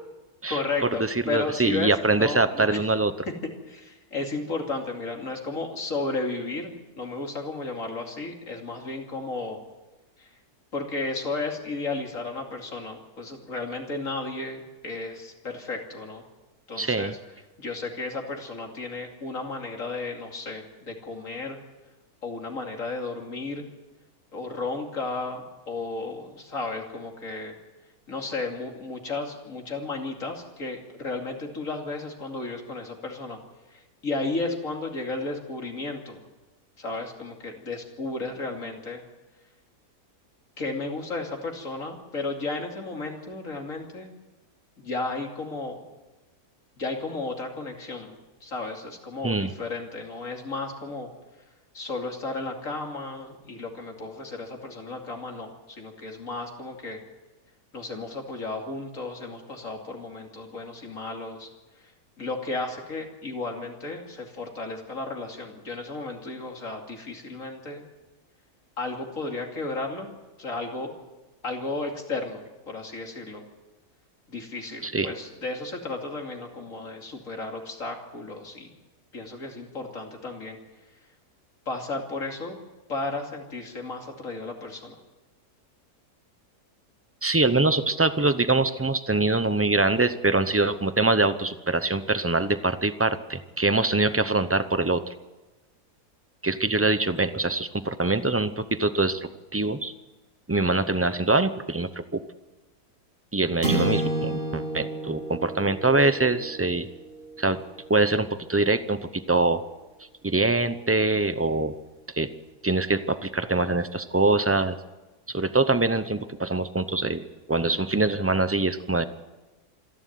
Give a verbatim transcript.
por Correcto, decirlo pero si así, y ves, aprenderse a no, adaptar el uno al otro. es importante, mira, no es como sobrevivir, no me gusta como llamarlo así, es más bien como, porque eso es idealizar a una persona, pues realmente nadie es perfecto, ¿no? Sí, Entonces, yo sé que esa persona tiene una manera de, no sé, de comer o una manera de dormir o ronca o, sabes, como que, no sé, mu- muchas, muchas mañitas que realmente tú las ves es cuando vives con esa persona. Y ahí es cuando llega el descubrimiento, ¿sabes? Como que descubres realmente qué me gusta de esa persona, pero ya en ese momento realmente ya hay como, ya hay como otra conexión, ¿sabes? Es como mm, diferente, no es más como solo estar en la cama y lo que me puede ofrecer esa persona en la cama, no, sino que es más como que nos hemos apoyado juntos, hemos pasado por momentos buenos y malos, lo que hace que igualmente se fortalezca la relación. Yo en ese momento digo, o sea, difícilmente algo podría quebrarlo, o sea, algo, algo externo, por así decirlo, difícil. sí. Pues de eso se trata también, ¿no? Como de superar obstáculos y pienso que es importante también pasar por eso para sentirse más atraído a la persona. Sí, al menos obstáculos, digamos que hemos tenido no muy grandes, pero han sido como temas de autosuperación personal de parte y parte, que hemos tenido que afrontar por el otro. Que es que yo le he dicho, ven, o sea, estos comportamientos son un poquito autodestructivos, y me van a terminar haciendo daño porque yo me preocupo. Y él me ha dicho lo mismo, como, ven, tu comportamiento a veces, eh, o sea, puede ser un poquito directo, un poquito hiriente, o eh, tienes que aplicarte más en estas cosas. Sobre todo también en el tiempo que pasamos juntos, eh, cuando son fines de semana así, es como de,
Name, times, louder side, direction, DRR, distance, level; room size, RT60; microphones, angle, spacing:
voice 1, 0.5-2.8 3.4-9.6 10.2-10.3 10.7-16.2 16.7-17.2 17.6-21.6 22.2-23.7 24.3-27.6 28.1-33.4 33.7-36.2 36.8-39.0 40.6-44.1 44.8-45.8 46.8-48.2 48.4-51.1 51.7-57.0 57.7-61.5 61.8-61.9 62.2-67.8 68.8-70.1 70.4-70.9 71.4-73.4 74.3-78.7 79.1-80.6 81.7-82.6 82.9-85.0, left 3 dB, 55° left, 2 dB, 3.0 m, -33 dB
voice 2, 1.0-3.1 16.8-17.1 49.2-49.5 74.8-75.1 87.2-95.1 96.4-99.9 100.5-102.2 103.3-106.9 107.4-107.6 107.9-109.6 110.2-111.7 112.2-112.3 112.6-114.8 115.3-117.2 117.5-119.1, right 2 dB, 20° right, 11 dB, 0.4 m, -24 dB
sound 1, 103.6-108.1, right 2 dB, 35° right, 3.8 m, -31 dB
27.0 x 11.5 x 9.4 m, 1.1 s
omnidirectional pair, 1.7 m